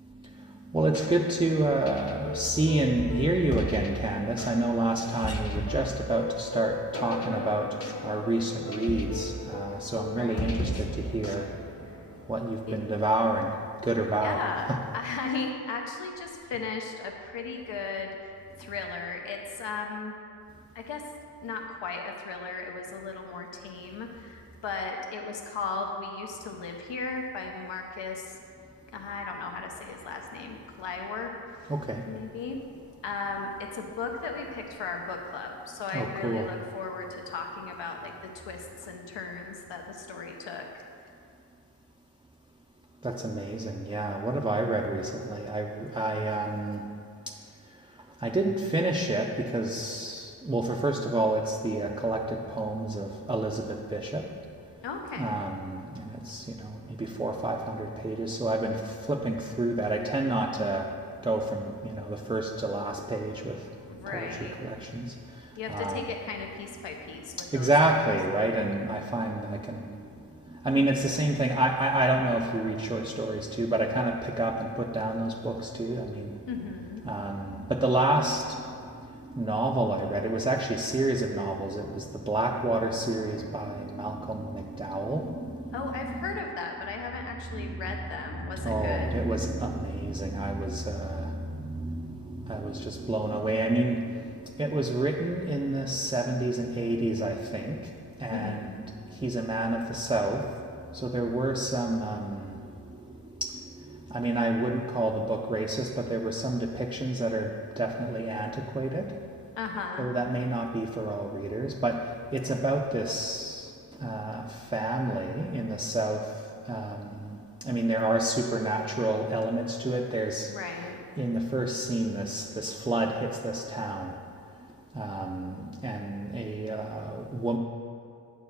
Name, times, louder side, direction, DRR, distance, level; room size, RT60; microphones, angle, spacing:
voice 1, 0.7-7.7 8.0-11.5 12.3-13.5 13.8-14.4 14.7-14.8 31.7-32.0 35.9-36.5 43.0-46.8 48.2-54.2 55.2-60.9 61.2-63.6 64.1-65.1 65.7-66.1 67.5-69.9 70.6-76.3 77.0-78.8 79.3-85.5 85.8-86.4 87.5-88.0 88.5-94.0 94.6-97.8 98.2-98.8 99.2-100.4 100.9-102.5 103.4-103.5 103.9-107.5 107.8-109.1 110.0-112.0 112.3-113.7 114.0-116.2 116.7-117.4 117.6-120.5 121.2-124.1 124.9-127.6, right 2 dB, 10° right, 0 dB, 0.4 m, -29 dB
sound 1, 0.8-12.3, left 1 dB, 35° left, 0.9 m, -35 dB
voice 2, 10.1-10.9 12.7-12.8 14.2-20.1 20.7-21.0 21.4-28.3 28.9-31.7 32.1-32.6 33.0-40.8 54.8-55.4 63.9-64.6 65.6-67.7 76.5-77.0 85.7-89.1 98.3-98.7 109.6-110.1 120.5-121.0, left 4 dB, 85° left, 3 dB, 0.8 m, -36 dB
9.0 x 4.5 x 6.7 m, 2.4 s
wide cardioid pair, 125°, 42 cm